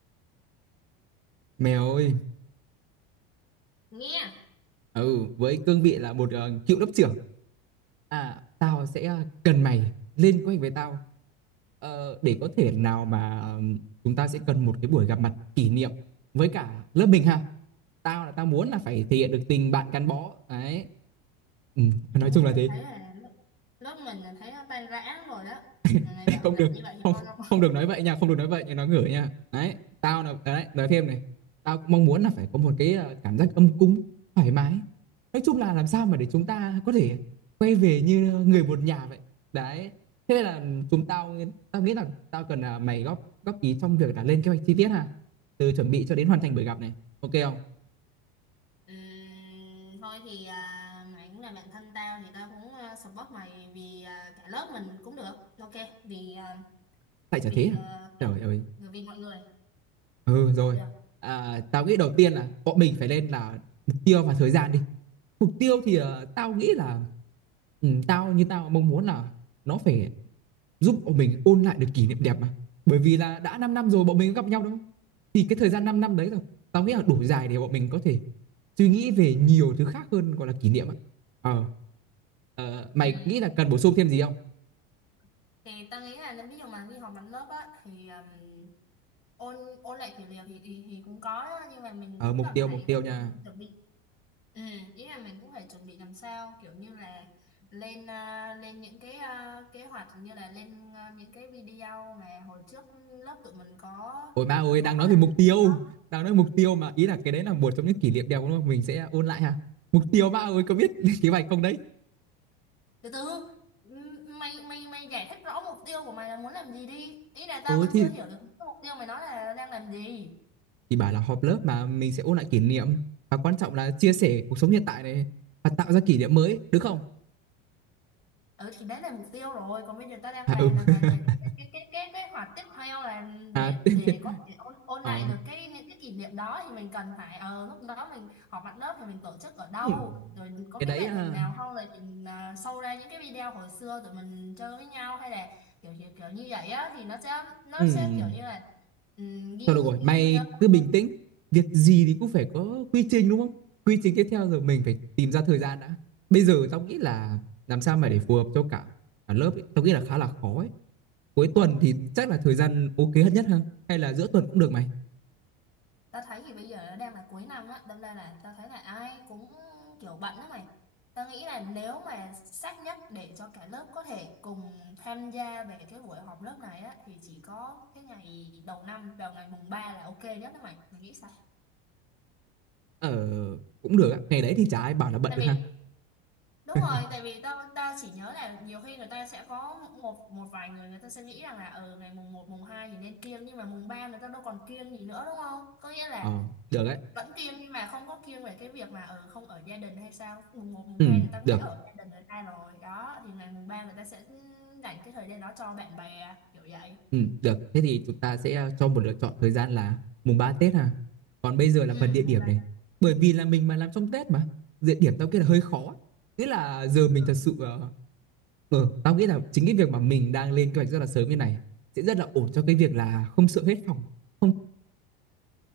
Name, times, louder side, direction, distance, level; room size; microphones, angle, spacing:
voice 1, 1.6-2.2 4.9-7.2 8.1-8.3 8.6-9.9 10.2-11.0 11.8-15.9 16.3-17.4 18.0-20.9 21.8-22.7 25.8-26.7 27.0-27.2 27.5-29.8 30.0-31.2 31.6-34.0 34.4-34.8 35.3-37.2 37.6-39.2 39.5-39.9 40.3-43.2 43.4-45.1 45.6-46.9 47.2-47.6 57.3-57.8 58.2-58.7 60.3-60.8 61.2-63.6 64.1-64.8 65.4-67.1 67.8-69.3 69.7-70.1 70.8-72.5 72.9-74.8 75.3-76.4 76.7-78.2 78.8-80.9 81.4-81.7 82.6-84.4 92.2-93.3 104.4-105.8 106.1-109.6 109.9-111.8 117.7-118.1 120.9-123.0 123.3-125.3 125.6-127.0 130.5-131.2 133.5-134.4 135.0-135.3 139.8-140.0 140.8-141.5 147.8-148.4 149.7-151.1 151.5-153.5 153.9-156.0 156.3-158.9 159.3-160.7 161.4-164.9 183.0-185.6 186.7-186.8 196.2-196.5 196.7-197.0 201.0-201.6 207.1-210.0 210.2-210.9 211.4-212.6 213.0-214.4 214.8-215.9 216.4-217.9 218.7-221.6 222.0-224.1 224.4-224.5, right 12 dB, 50° right, 1.0 m, -23 dB
voice 2, 3.9-4.4 22.1-23.3 23.8-25.6 26.0-27.5 48.9-56.7 57.5-58.3 58.8-59.5 60.7-60.9 83.0-83.4 85.6-88.7 89.4-93.7 94.5-97.3 97.7-104.3 104.8-105.8 113.0-113.5 113.8-120.3 128.6-131.2 131.6-134.3 134.6-148.6 149.2-150.4 150.7-150.9 166.1-170.7 171.2-181.4 185.3-185.5 186.7-196.3 197.1-207.0 211.9-212.5 217.2-217.3, left 3 dB, 50° left, 5.6 m, -41 dB
26.5 x 12.5 x 8.9 m
supercardioid pair, 120°, 29 cm